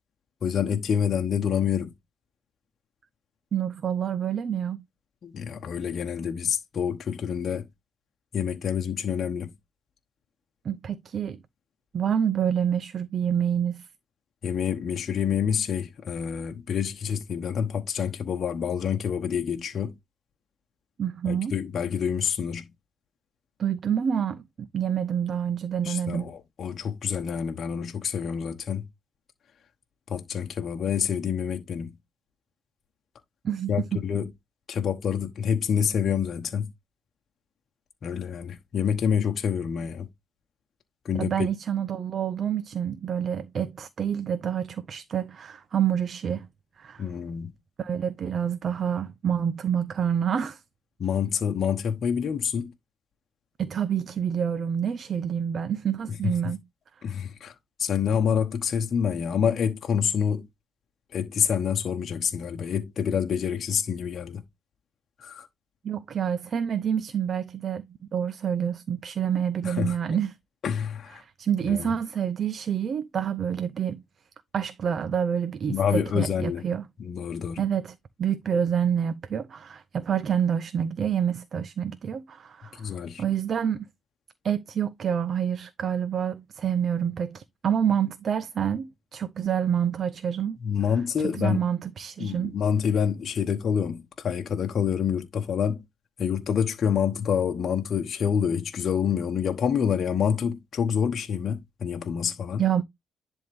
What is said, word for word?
O yüzden et yemeden de duramıyorum. Urfalılar böyle mi ya? Ya öyle genelde biz doğu kültüründe yemekler bizim için önemli. Peki var mı böyle meşhur bir yemeğiniz? Yemeği, meşhur yemeğimiz şey, e, Birecik ilçesinde zaten patlıcan kebabı var. Balcan kebabı diye geçiyor. Hı Belki, hı. duy- belki duymuşsundur. Duydum ama yemedim daha önce İşte denemedim. o, o çok güzel yani. Ben onu çok seviyorum zaten. Patlıcan kebabı en sevdiğim yemek benim. Her türlü kebapları da hepsini de seviyorum zaten. Öyle yani. Yemek yemeyi çok seviyorum ben ya. Ya Günde ben bir İç Anadolu olduğum için böyle et değil de daha çok işte hamur işi, hmm, böyle biraz daha mantı makarna. mantı mantı yapmayı biliyor musun? E tabii ki biliyorum. Nevşehirliyim ben. Nasıl bilmem. Sen ne hamaratlık sestin ben ya. Ama et konusunu etti senden sormayacaksın galiba. Ette biraz beceriksizsin gibi geldi. Yok ya sevmediğim için belki de doğru söylüyorsun. Pişiremeyebilirim yani. Şimdi Yani, insan sevdiği şeyi daha böyle bir aşkla, daha böyle bir daha bir istekle özenli. yapıyor. Doğru doğru. Evet, büyük bir özenle yapıyor. Yaparken de hoşuna gidiyor, yemesi de hoşuna gidiyor. Güzel. O yüzden et yok ya, hayır galiba sevmiyorum pek. Ama mantı dersen çok güzel mantı açarım. Çok Mantı güzel ben mantı pişiririm. mantıyı ben şeyde kalıyorum. K Y K'da kalıyorum yurtta falan. E, yurtta da çıkıyor mantı da mantı şey oluyor hiç güzel olmuyor. Onu yapamıyorlar ya. Mantı çok zor bir şey mi? Hani yapılması falan. Ya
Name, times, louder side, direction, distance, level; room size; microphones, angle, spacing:
voice 1, 0.4-1.9 5.2-7.7 8.3-9.5 14.4-19.9 21.2-22.7 25.8-28.8 30.1-32.0 33.7-34.3 34.7-36.7 38.0-40.1 41.0-41.5 47.0-47.5 51.0-52.7 56.1-56.3 57.0-57.5 57.8-60.5 61.1-64.4 65.2-65.5 69.6-70.0 70.6-71.2 71.6-72.0 75.7-76.6 77.0-77.6 82.7-83.2 90.6-91.6 92.2-95.8 96.2-102.6, left 7 dB, 55° left, 1.0 m, -27 dB
voice 2, 3.5-4.8 10.6-11.4 11.9-13.9 21.0-21.5 23.6-26.3 33.4-33.7 41.1-46.5 46.8-47.0 47.8-50.6 53.6-56.6 65.8-67.9 68.1-70.3 71.2-74.0 74.5-76.8 77.6-77.9 78.2-82.9 83.2-83.9 84.4-90.6 91.3-92.5 102.6-102.8, right 8 dB, 50° right, 0.6 m, -27 dB
10.5 x 3.6 x 3.5 m
cardioid pair, 90°, 0 cm